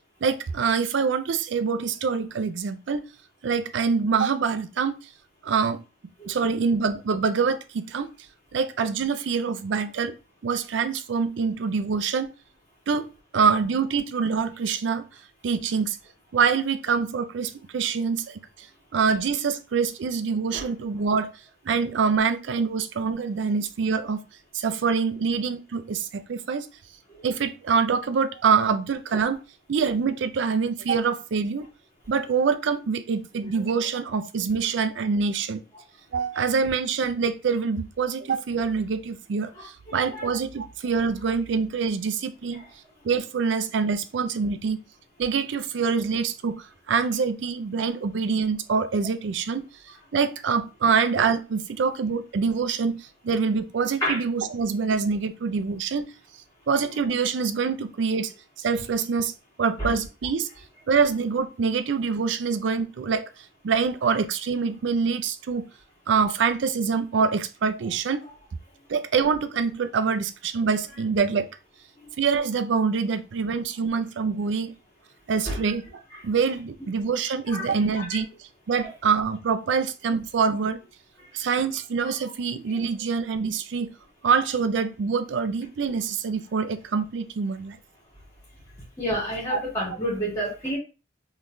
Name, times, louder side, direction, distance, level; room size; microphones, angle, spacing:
voice 1, 0.2-3.0 3.4-5.0 5.4-5.8 6.3-8.1 8.5-10.1 10.4-12.3 12.9-13.1 13.3-15.1 15.4-16.0 16.3-18.7 18.9-21.3 21.6-24.2 24.5-26.7 27.2-29.4 29.7-31.7 32.1-35.6 36.1-42.6 43.0-44.8 45.2-49.7 50.1-56.1 56.7-58.3 58.6-59.3 59.6-60.5 60.9-63.3 63.6-65.6 66.1-68.2 68.9-71.5 72.2-74.7 75.3-75.8 76.2-78.3 78.7-80.8 81.3-83.9 84.2-87.8 89.5-89.6, right 5 dB, 65° right, 0.4 m, -25 dB
voice 2, 39.6-40.3 54.0-54.2 59.8-59.9 72.0-72.1 75.5-75.6 77.5-77.6 77.9-78.0 78.7-78.9 81.2-81.3 82.7-82.8 89.0-90.8, equal, 15° left, 2.0 m, -30 dB
3.9 x 3.1 x 2.6 m
head